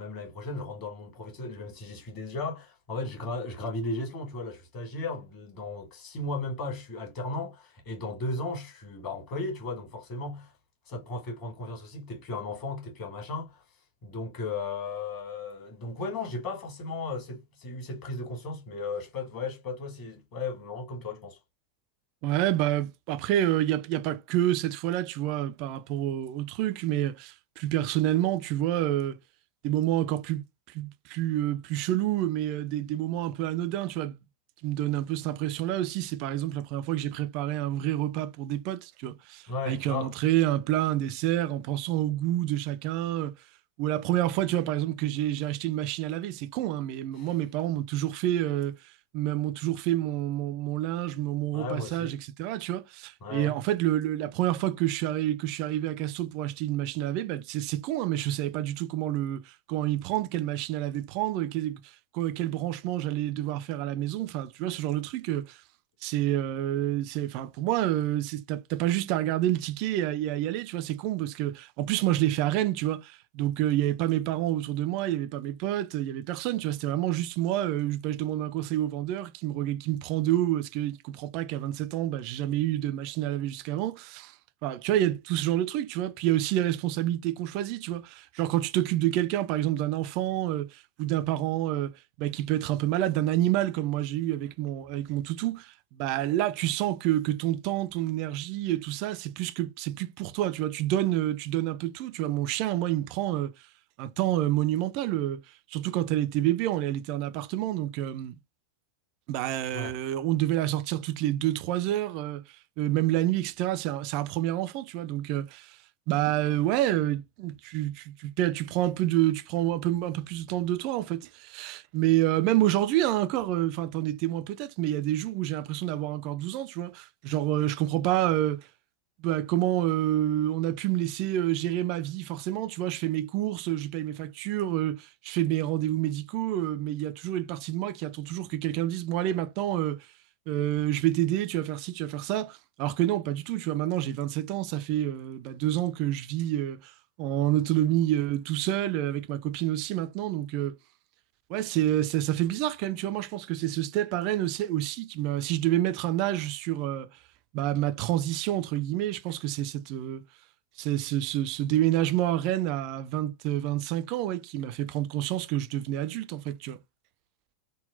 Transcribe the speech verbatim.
Même l'année prochaine, je rentre dans le monde professionnel, même si j'y suis déjà. En fait, je, gra je gravis les gestions, tu vois. Là, je suis stagiaire. Dans six mois, même pas, je suis alternant. Et dans deux ans, je suis bah, employé, tu vois. Donc, forcément, ça te prend, fait prendre confiance aussi que t'es plus un enfant, que t'es plus un machin. Donc, euh, donc ouais, non, j'ai pas forcément euh, cette- c'est eu cette prise de conscience. Mais euh, je sais pas, ouais, je sais pas, toi, c'est. Ouais, vraiment comme toi, je pense. Ouais, bah après, il n'y a, y a pas que cette fois-là, tu vois, par rapport au, au truc, mais plus personnellement, tu vois, euh, des moments encore plus, plus, plus, euh, plus chelous, mais euh, des, des moments un peu anodins, tu vois, qui me donnent un peu cette impression-là aussi. C'est par exemple la première fois que j'ai préparé un vrai repas pour des potes, tu vois, Ouais, avec un grave. entrée, un plat, un dessert, en pensant au goût de chacun. euh, Ou la première fois, tu vois, par exemple, que j'ai j'ai acheté une machine à laver, c'est con, hein, mais moi, mes parents m'ont toujours fait. euh, m'ont toujours fait mon, mon, mon linge, mon, mon Ouais, moi repassage, aussi. et cetera. Tu vois. Et Ouais. en fait, le, le- la première fois que je suis arrivé, que je suis arrivé à Casto pour acheter une machine à laver, bah, c'est c'est con, hein, mais je savais pas du tout comment le, comment y prendre, quelle machine à laver prendre, quel, quoi- quel branchement j'allais devoir faire à la maison. Enfin, tu vois, ce genre de truc. euh, c'est, euh, c'est, enfin, pour moi, euh, c'est- t'as t'as pas juste à regarder le ticket et à, et à y aller, tu vois, c'est con parce que, en plus, moi, je l'ai fait à Rennes, tu vois, donc euh, il y avait pas mes parents autour de moi, il y avait pas mes potes, il y avait personne, tu vois, c'était vraiment juste moi. euh, je, bah, je demande un conseil au vendeur qui me, rega- qui me prend de haut parce qu'il comprend pas qu'à vingt-sept ans, bah, j'ai jamais eu de machine à laver jusqu'avant. Enfin, tu vois, il y a tout ce genre de trucs, tu vois. Puis il y a aussi les responsabilités qu'on choisit, tu vois. Genre quand tu t'occupes de quelqu'un, par exemple d'un enfant euh, ou d'un parent euh, bah, qui peut être un peu malade, d'un animal comme moi j'ai eu avec mon, avec mon toutou, bah là tu sens que, que ton temps, ton énergie, euh, tout ça, c'est plus que c'est plus pour toi, tu vois. Tu donnes, euh, tu donnes un peu tout, tu vois. Mon chien, moi, il me prend euh, un temps euh, monumental, euh, surtout quand elle était bébé, on, elle était en appartement, donc. euh, bah, Ouais. euh, on devait la sortir toutes les deux trois heures, euh, euh, même la nuit, et cetera. C'est un, c'est un premier enfant, tu vois. Donc, euh, bah euh, ouais, euh, tu, tu, tu, perds- tu prends un peu de, tu prends un peu, un peu plus de temps de toi, en fait. Mais euh, même aujourd'hui, hein, encore, euh, enfin, t'en es témoin peut-être, mais il y a des jours où j'ai l'impression d'avoir encore douze ans, tu vois. Genre, euh, je comprends pas. euh, bah, comment euh, on a pu me laisser euh, gérer ma vie, forcément, tu vois, je fais mes courses, je paye mes factures, euh, je fais mes rendez-vous médicaux, euh, mais il y a toujours une partie de moi qui attend toujours que quelqu'un me dise, bon, allez, maintenant, euh, euh, je vais t'aider, tu vas faire ci, tu vas faire ça. Alors que non, pas du tout, tu vois, maintenant j'ai vingt-sept ans, ça fait euh, bah, deux ans que je vis euh, en autonomie euh, tout seul, euh, avec ma copine aussi maintenant, donc euh, ouais, c'est, c'est- ça fait bizarre quand même, tu vois, moi je pense que c'est ce step à Rennes aussi, aussi qui m'a, si je devais mettre un âge sur euh, bah, ma transition, entre guillemets, je pense que c'est cette, euh, c'est ce, ce- ce déménagement à Rennes à vingt, vingt-cinq ans, ouais, qui m'a fait prendre conscience que je devenais adulte, en fait, tu vois.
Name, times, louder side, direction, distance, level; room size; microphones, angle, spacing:
voice 1, 0.0-10.5 10.9-13.6 14.0-21.4 39.5-40.1 47.2-47.3 51.5-52.2 53.2-53.6 109.7-110.0, left 3 dB, 40° left, 1.7 m, -35 dB
voice 2, 22.2-29.2 29.6-30.4 30.7-34.2 34.6-43.3 43.8-48.8 49.1-61.8 62.1-65.6 66.0-84.3 84.6-91.9 92.2-103.5 104.0-105.4 105.7-108.4 109.3-112.4 112.8-115.8 116.1-128.7 129.2-140.1 140.5-146.9 147.2-150.7 151.5-157.1 157.5-160.2 160.8-166.8, right 13 dB, 45° right, 0.4 m, -28 dB
3.8 x 2.1 x 3.8 m
figure-of-eight pair, 90°, 0 cm